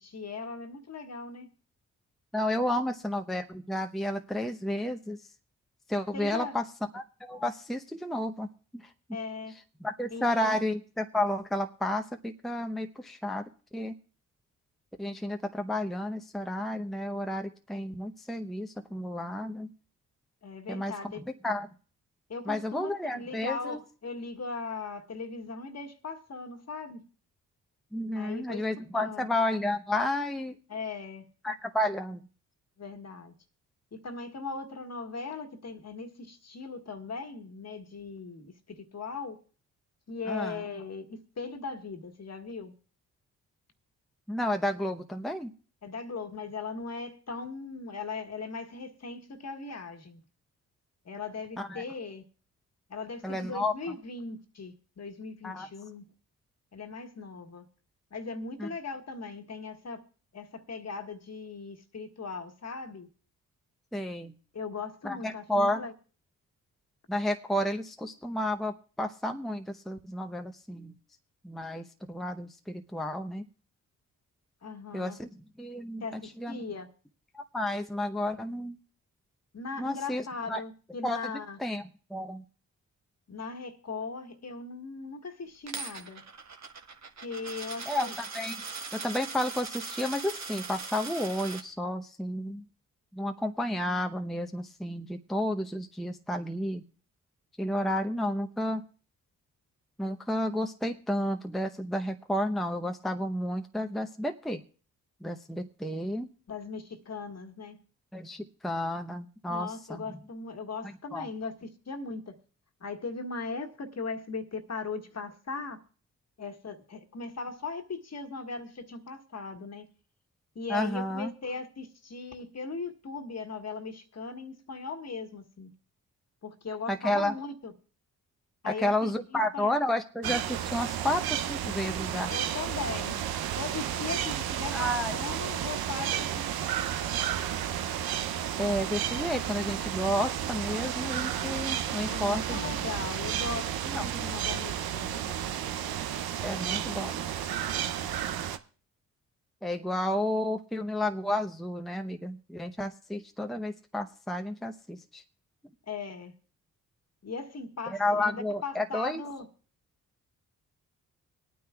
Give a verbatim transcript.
assisti ela, ela é muito legal, né? Não, eu amo essa novela, já vi ela três vezes. Se eu ver ela É, passando, eu assisto de novo. é, Só que esse e, horário aí que você falou que ela passa fica meio puxado, porque a gente ainda está trabalhando esse horário, né? O horário que tem muito serviço acumulado, é é mais verdade. complicado. Eu Mas eu vou costumo ver às ligar, o- vezes, eu ligo a televisão e deixo passando, sabe? Aí uhum, vou de vez em quando você escutando. vai olhando lá e É, vai trabalhando. verdade. E também tem uma outra novela que tem, é nesse estilo também, né, de espiritual, que Ah, é Espelho da Vida, você já viu? não, é da Globo também? É da Globo, mas ela não é tão, ela, é- ela é mais recente do que A Viagem. Ela deve Ah, ter, ela deve ser ela é de nova? dois mil e vinte, Ah, dois mil e vinte e um. Ela é mais nova, mas é muito hum, legal também. Tem essa essa pegada de espiritual, sabe? sei. Eu gosto Na muito, acho muito Record, legal. na Record eles costumavam passar muito essas novelas assim, mais pro lado espiritual, né? Eu Aham. Você assisti antigamente assistia? mais, mas agora não, Na, não assisto mais engraçado por que falta de na, tempo, cara. na Record eu nu- nunca assisti nada. Que eu É, eu assisti. também, eu também falo que eu assistia, mas assim, passava o olho só, assim, não acompanhava mesmo, assim, de todos os dias estar ali, aquele horário, não, nunca, nunca gostei tanto dessas da Record, não, eu gostava muito da, da S B T, da S B T, Das mexicanas, né? mexicana, Nossa, eu nossa, gosto, mu- eu gosto muito bom. também, eu assistia muita. Aí teve uma época que o S B T parou de passar, essa, te- começava só a repetir as novelas que já tinham passado, né? E aí eu Aham, comecei a assistir pelo YouTube a novela mexicana em espanhol mesmo, assim, porque eu gostava aquela, muito. Aí eu aquela assisti em espanhol usurpadora, eu acho que eu já assisti umas quatro ou cinco vezes já. também. Todo dia que estiver passando, eu paro para assistir. É desse jeito, quando a gente gosta mesmo, a gente não É importa muito o dia. legal. Eu gosto Não, também de novela mexicana. é muito bom. É igual o filme Lagoa Azul, né, amiga? A gente assiste toda vez que passar, a gente assiste. É. E assim, É a passo, já deve ter Lagoa, é dois? passado.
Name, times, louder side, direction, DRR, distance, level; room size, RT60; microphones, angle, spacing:
voice 1, 0.0-1.5 6.1-6.5 9.1-9.5 10.1-10.6 20.4-21.2 22.3-27.1 28.1-28.6 28.9-29.3 30.7-31.3 32.8-33.3 33.9-39.4 40.1-42.7 45.8-50.2 51.0-52.2 52.9-56.0 56.7-57.6 58.1-60.1 60.3-63.1 64.5-65.9 74.6-75.2 76.0-76.9 79.5-81.6 83.3-86.2 87.2-88.2 106.5-107.8 109.5-112.4 112.8-115.8 116.4-119.9 120.5-125.7 126.4-127.7 128.6-129.7 132.3-133.3 133.5-136.7 142.1-145.6 155.9-156.3 157.2-159.5, left 4 dB, 45° left, 5 dB, 1.5 m, -38 dB
voice 2, 2.3-5.2 5.9-6.6 6.9-8.9 9.8-13.4 13.7-13.9 15.0-19.7 20.7-20.9 21.4-21.7 22.5-23.8 27.9-30.5 31.4-32.3 40.3-40.6 44.3-45.5 51.6-51.8 53.2-53.7 55.4-55.7 58.6-58.7 63.9-64.3 65.0-65.8 67.1-70.9 71.4-73.5 74.9-76.0 76.4-76.6 77.3-78.8 79.8-80.6 81.0-81.3 81.6-81.8 82.1-82.4 87.9-88.6 88.9-92.6 93.1-96.8 97.6-98.8 100.0-104.6 105.2-106.3 108.1-110.0 111.1-111.3 120.7-121.3 126.9-127.3 128.7-132.3 134.7-135.1 138.6-142.6 143.9-144.1 146.4-147.2 149.6-155.2 157.9-159.2, left 1 dB, ahead, 5 dB, 0.7 m, -31 dB
Coin (dropping), 85.7-91.6, right 4 dB, 45° right, 1.4 m, -40 dB
sound 1, 130.2-148.6, right 10 dB, 75° right, 0.7 m, -32 dB
24.0 x 9.2 x 2.3 m, 0.40 s
supercardioid pair, 50°, 37 cm